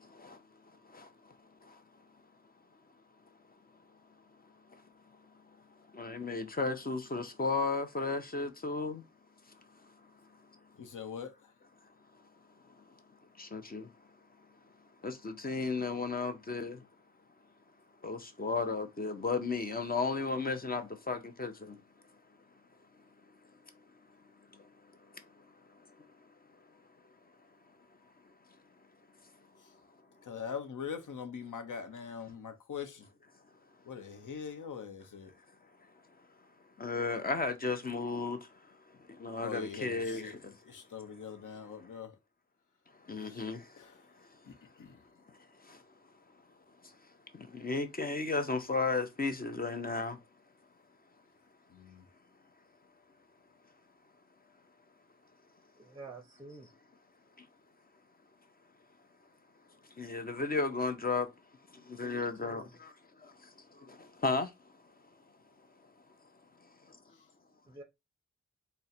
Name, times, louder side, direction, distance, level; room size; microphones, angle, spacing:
voice 1, 0.0-0.4 0.9-1.1 1.6-1.8 4.7-4.8 5.9-9.0 12.8-12.9 13.4-13.9 15.0-16.9 18.0-21.8 36.8-38.8 39.1-40.5 43.0-43.8 44.2-44.3 45.6-45.8 46.8-46.9 47.3-50.2 60.0-61.3 61.7-62.9 63.2-64.5 66.9-67.0, left 3 dB, 30° left, 0.5 m, -34 dB
voice 2, 10.8-11.5 29.6-29.7 30.2-33.1 33.8-35.3 39.4-40.4 40.6-42.2 43.2-43.4 43.8-44.0 44.4-45.0 51.7-52.0, left 7 dB, 80° left, 0.8 m, -43 dB
voice 3, 55.8-56.7 62.4-62.7 67.7-67.8, right 3 dB, 15° right, 0.6 m, -48 dB
3.7 x 2.2 x 4.2 m
wide cardioid pair, 155°, 31 cm